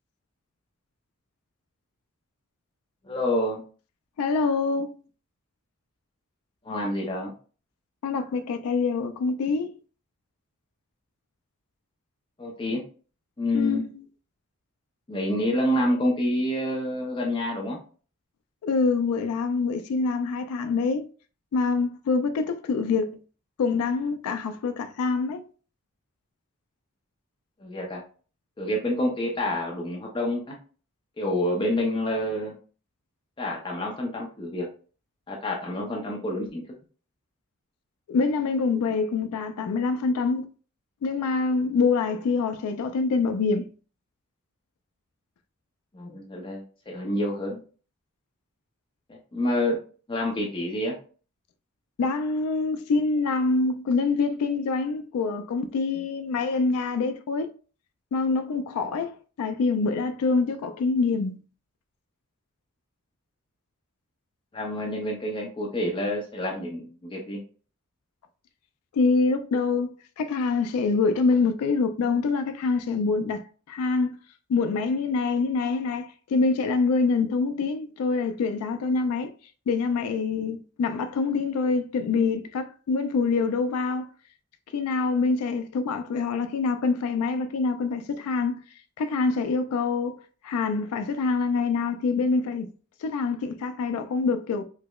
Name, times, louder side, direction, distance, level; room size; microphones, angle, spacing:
voice 1, 3.0-3.6 6.6-7.3 12.4-12.8 13.4-13.8 15.1-17.8 27.6-28.0 28.6-30.6 31.2-32.5 33.4-34.7 35.3-36.6 45.9-47.6 49.1-49.8 50.1-50.9 64.5-67.4, left 1 dB, 20° left, 0.5 m, -28 dB
voice 2, 4.2-4.9 8.0-9.8 13.5-13.8 18.6-21.1 21.5-23.2 23.6-25.4 38.1-40.5 41.0-43.7 52.0-57.5 58.1-61.4 68.9-69.9 70.2-73.4 73.7-74.1 74.5-79.3 79.7-84.1 84.7-88.6 89.0-90.2 90.4-92.7 93.0-94.6, left 4 dB, 80° left, 0.3 m, -25 dB
4.6 x 2.0 x 2.2 m
head